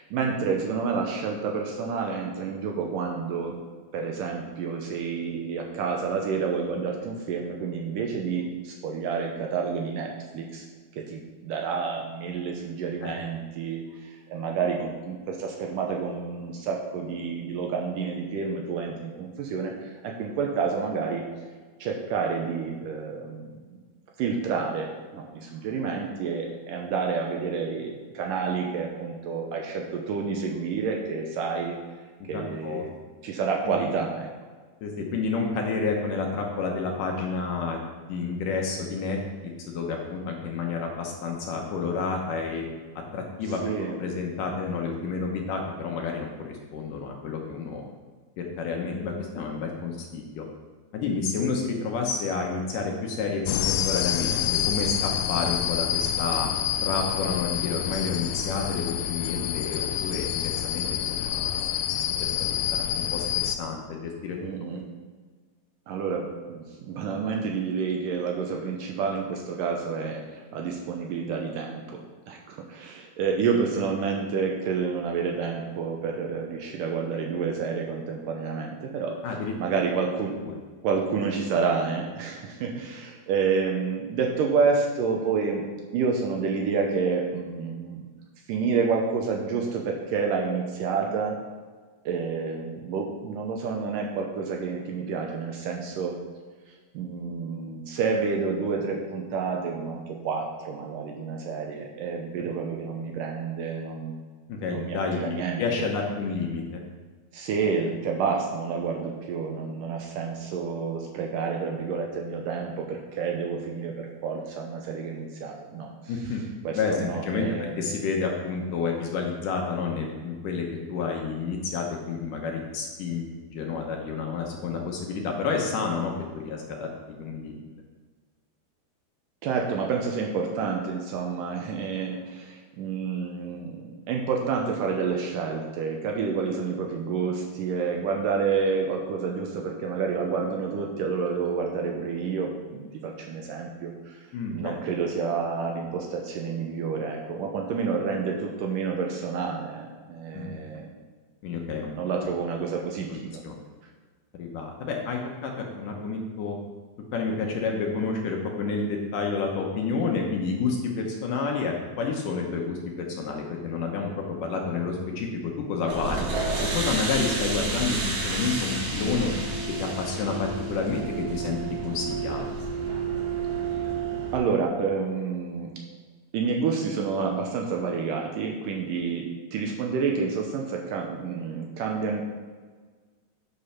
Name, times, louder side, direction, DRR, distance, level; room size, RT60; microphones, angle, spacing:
voice 1, 0.0-3.6 3.9-10.6 11.0-21.2 21.8-23.5 24.2-31.7 32.3-33.0 33.2-34.3 43.6-44.0 64.4-64.8 65.9-79.2 79.6-80.4 80.8-85.6 85.9-88.0 88.5-91.4 92.1-96.2 96.9-104.2 104.7-105.9 107.3-116.1 116.6-117.8 129.4-144.2 144.5-150.9 151.7-153.4 166.2-166.3 174.3-175.7 176.3-182.2, right 5 dB, 75° right, 1 dB, 2.2 m, -29 dB
voice 2, 32.2-32.9 33.7-33.8 34.8-37.8 38.1-42.7 43.1-43.6 44.0-47.8 48.4-50.5 50.9-56.5 56.8-61.6 62.7-64.4 79.2-79.5 80.5-80.6 104.5-106.8 116.1-116.4 116.8-127.7 144.3-144.7 150.3-150.5 151.4-152.0 153.1-153.2 153.4-153.6 154.4-156.6 157.1-164.1 164.4-166.2 166.7-169.3 169.8-172.5, left 4 dB, 70° left, 1 dB, 2.3 m, -30 dB
sound 1, 53.5-63.6, left 10 dB, 85° left, 1.9 m, -27 dB
sound 2, 165.9-174.4, right 4 dB, 55° right, 1.8 m, -30 dB
10.0 x 5.4 x 5.7 m, 1.4 s
omnidirectional pair, 4.4 m